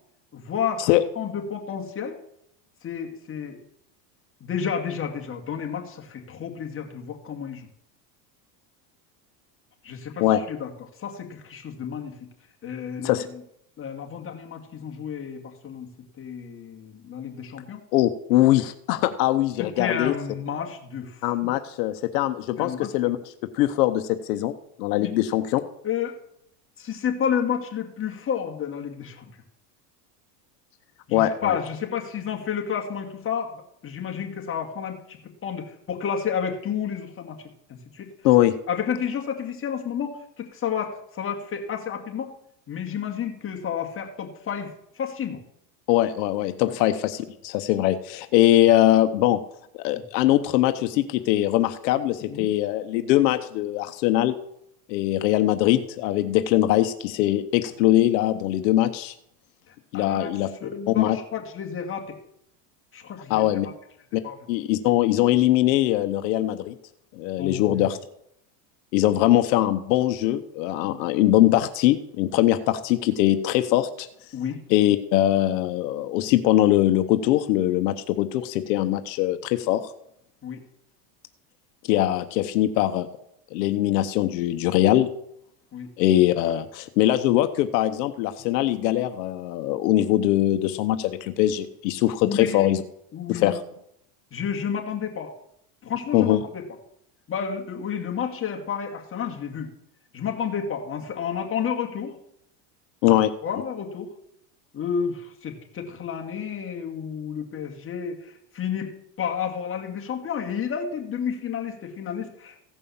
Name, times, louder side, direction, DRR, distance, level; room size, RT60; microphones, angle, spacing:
voice 1, 0.3-2.2 2.8-3.6 4.4-7.7 9.8-10.7 11.0-12.3 12.6-13.4 13.8-15.9 16.2-17.8 19.6-21.5 22.6-23.1 25.0-25.1 25.8-26.1 26.8-29.3 31.1-37.4 37.7-38.1 38.7-42.3 42.7-44.7 45.0-45.4 46.6-46.7 52.3-52.5 59.9-60.3 60.6-62.2 62.9-63.5 64.2-64.4 67.4-67.8 70.9-71.0 74.3-74.6 80.4-80.6 85.7-85.9 92.2-92.8 93.1-93.6 94.3-95.3 95.8-96.6 97.3-99.7 100.1-102.2 103.1-103.2 103.4-104.1 104.7-108.9 109.2-112.6, left 7 dB, 25° left, 1 dB, 2.2 m, -31 dB
voice 2, 17.9-20.1 21.2-23.2 23.5-24.5 24.8-25.6 31.1-31.6 38.2-38.6 45.9-49.4 49.7-54.3 54.9-59.1 59.9-60.5 60.9-61.2 63.3-63.7 64.1-64.2 64.5-66.7 67.2-68.0 68.9-74.1 74.7-79.9 81.9-83.1 83.5-85.1 86.0-92.8 93.3-93.6 96.1-96.4 103.0-103.3, left 14 dB, 85° left, 9 dB, 1.0 m, -22 dB
15.5 x 5.5 x 7.0 m, 0.75 s
supercardioid pair, 135°, 48 cm